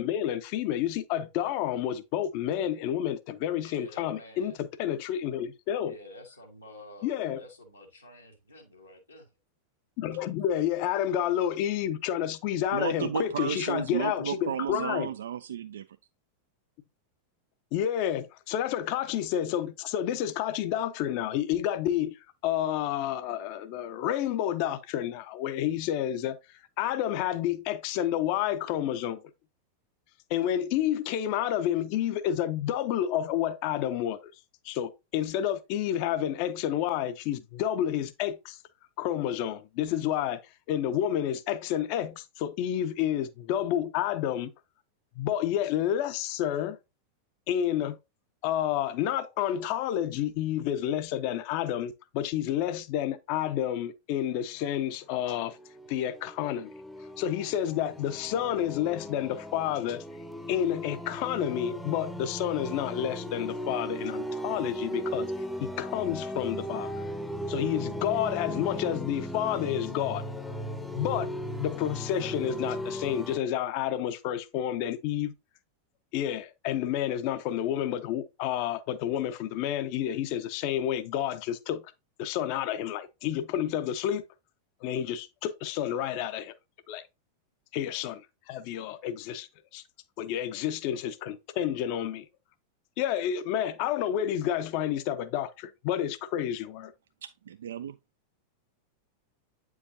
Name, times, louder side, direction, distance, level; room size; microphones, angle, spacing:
voice 1, 0.0-5.9 7.0-7.4 10.0-15.1 17.7-26.4 26.8-29.3 30.3-34.3 34.6-38.6 39.0-40.4 40.7-44.5 45.2-46.8 47.5-48.0 48.4-55.6 55.9-56.7 57.2-60.0 60.5-65.3 65.6-66.9 67.5-70.2 71.0-71.3 71.6-75.3 76.1-81.9 82.2-84.2 84.8-86.5 86.9-87.0 87.7-89.5 89.7-89.8 90.2-92.3 93.0-96.9, left 11 dB, 45° left, 0.6 m, -30 dB
voice 2, 3.5-4.5 5.8-9.3, left 1 dB, 85° left, 1.5 m, -49 dB
voice 3, 12.7-15.9 97.2-98.0, right 8 dB, 65° right, 0.3 m, -33 dB
sound 1, 55.4-73.4, equal, 5° left, 0.7 m, -37 dB
8.6 x 4.7 x 2.7 m
figure-of-eight pair, 90°, 0 cm